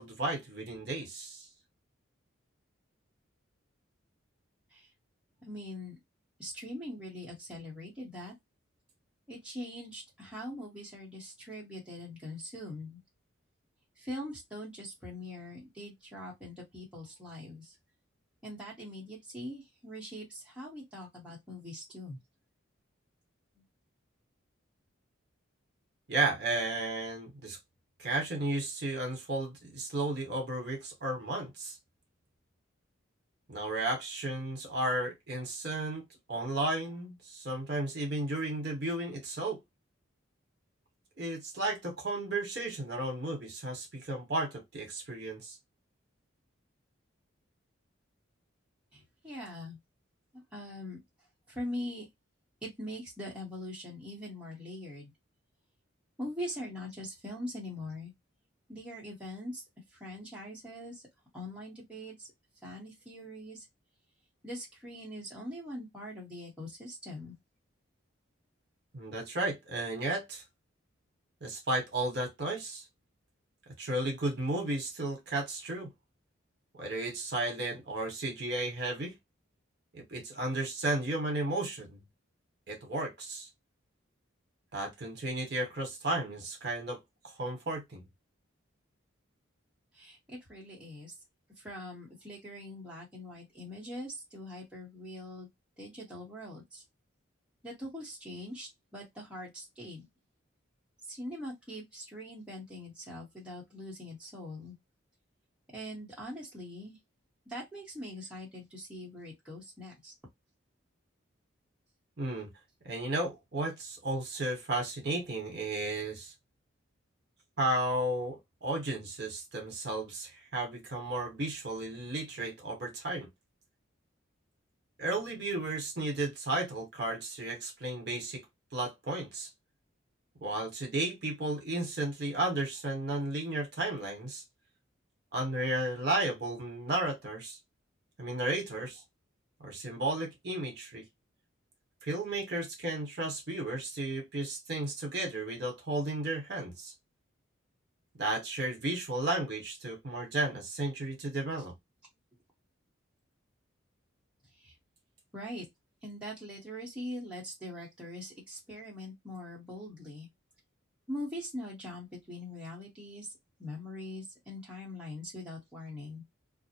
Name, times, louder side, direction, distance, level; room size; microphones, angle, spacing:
voice 1, 0.0-1.5 26.1-27.6 28.0-31.8 33.5-36.0 36.3-39.6 41.2-45.6 68.9-70.4 71.4-72.8 73.8-75.9 76.7-79.1 79.9-82.0 82.7-83.5 84.7-87.0 87.2-88.0 112.2-112.5 112.8-116.3 117.6-123.3 125.0-128.4 128.7-129.5 130.4-134.4 135.3-137.6 138.2-139.0 139.6-141.0 142.0-146.9 148.2-151.7, right 2 dB, 55° right, 0.9 m, -33 dB
voice 2, 5.4-6.0 6.4-8.3 9.3-13.0 14.0-17.8 18.4-22.2 23.5-23.6 48.9-49.8 50.3-51.0 51.5-52.1 52.6-55.1 56.2-58.1 58.7-59.6 59.9-61.0 61.3-62.3 62.6-63.7 64.4-67.3 89.9-91.2 91.6-95.5 95.8-96.8 97.6-100.1 101.0-104.8 105.7-107.0 107.5-110.1 154.6-154.7 155.3-155.7 156.0-160.3 161.1-163.3 163.6-166.2, left 1 dB, 5° right, 0.8 m, -42 dB
2.4 x 2.0 x 2.8 m
head